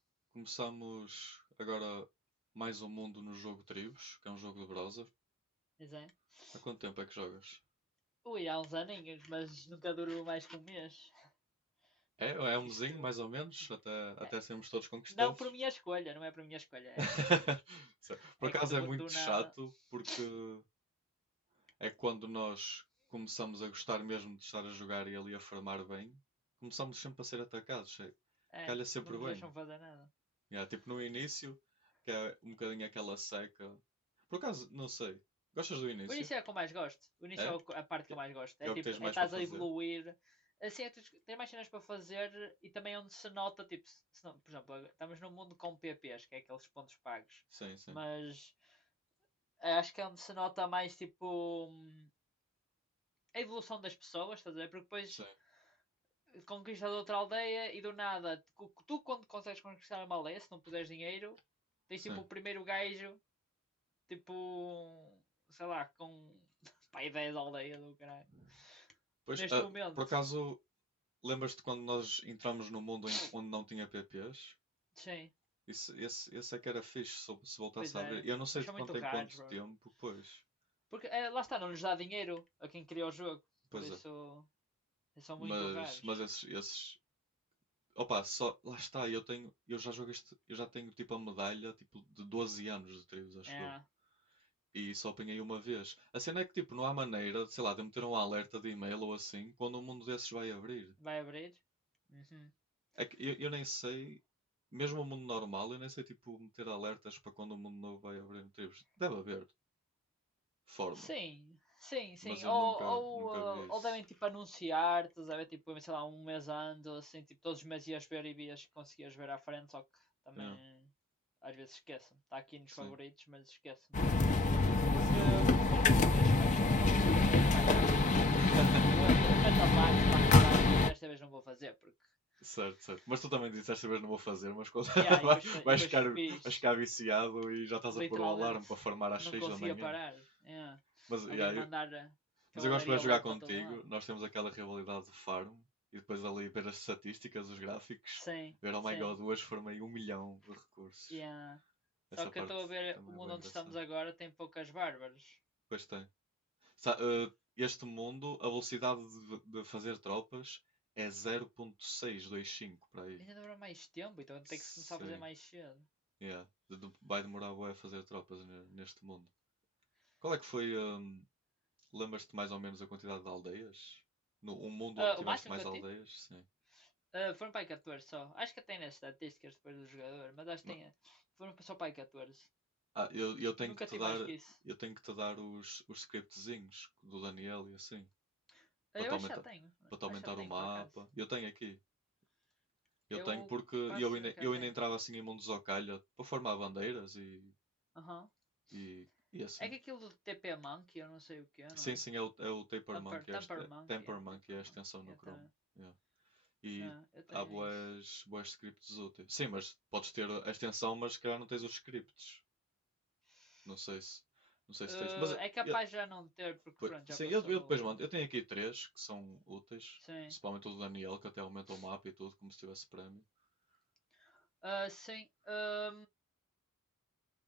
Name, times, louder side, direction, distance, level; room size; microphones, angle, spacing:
voice 1, 0.3-2.0 2.6-5.1 6.7-7.6 12.2-15.3 17.0-17.9 18.2-20.6 21.8-22.8 23.1-26.1 26.6-28.1 28.7-29.5 30.5-31.6 32.1-33.8 34.3-35.2 35.6-36.2 37.4-37.5 38.6-39.2 39.5-39.6 47.6-48.0 55.1-55.3 62.0-62.2 68.3-68.5 69.3-69.6 70.0-70.5 71.2-74.5 75.7-79.8 80.0-80.4 83.7-84.0 85.4-86.9 88.0-93.7 94.7-100.9 103.0-104.2 104.7-109.4 110.7-111.1 112.2-113.0 113.3-113.7 120.4-120.6 122.7-122.9 125.1-125.7 128.3-128.8 132.4-139.9 141.1-141.7 142.5-145.6 145.9-148.2 148.6-151.2 152.1-152.5 153.2-153.6 155.7-156.1 156.8-157.3 157.6-160.6 161.0-163.2 164.5-165.2 166.2-166.4 166.7-169.3 170.2-171.2 171.9-174.0 174.4-176.4 180.7-180.8 182.9-184.3 184.6-188.1 189.1-189.3 190.0-191.8 193.1-197.5 198.7-199.0 199.3-199.7 201.7-205.4 205.8-205.9 206.6-206.9 207.3-212.4 213.7-214.2 214.7-215.4 215.6-215.8 216.8-220.0 220.3-223.2, right 2 dB, 25° right, 0.7 m, -40 dB
voice 2, 5.8-6.6 8.2-11.3 12.7-13.1 14.2-14.3 15.1-17.1 18.1-19.5 20.0-20.3 28.5-30.1 36.1-36.9 37.2-40.1 40.6-44.0 44.2-47.4 47.9-48.5 49.6-52.1 53.3-55.2 56.3-61.4 61.9-63.2 64.1-65.2 65.5-68.2 68.5-68.9 69.3-69.9 73.1-73.3 75.0-75.3 77.8-78.2 78.5-79.5 80.9-83.4 83.7-84.4 85.2-86.2 93.5-93.8 101.0-101.5 102.1-102.5 111.0-119.8 120.3-120.9 121.4-127.9 128.5-128.6 128.9-131.9 132.5-132.6 135.0-135.3 135.8-135.9 136.2-136.6 137.9-138.5 139.2-142.1 142.5-143.8 148.2-148.5 148.9-149.1 151.1-151.6 152.1-155.4 163.2-165.8 175.0-175.8 176.7-176.9 177.1-182.5 183.6-184.4 188.9-189.7 190.1-190.9 193.1-193.5 193.9-194.6 198.0-198.3 198.7-198.8 199.6-202.0 202.9-204.2 204.6-204.7 205.0-205.5 206.8-207.7 213.4-213.7 214.9-216.6 216.9-217.2 217.4-217.7 220.0-220.3 221.7-221.9 224.6-226.1, equal, ahead, 0.8 m, -43 dB
sound 1, 123.9-130.9, left 3 dB, 35° left, 0.5 m, -27 dB
3.6 x 2.5 x 3.6 m
head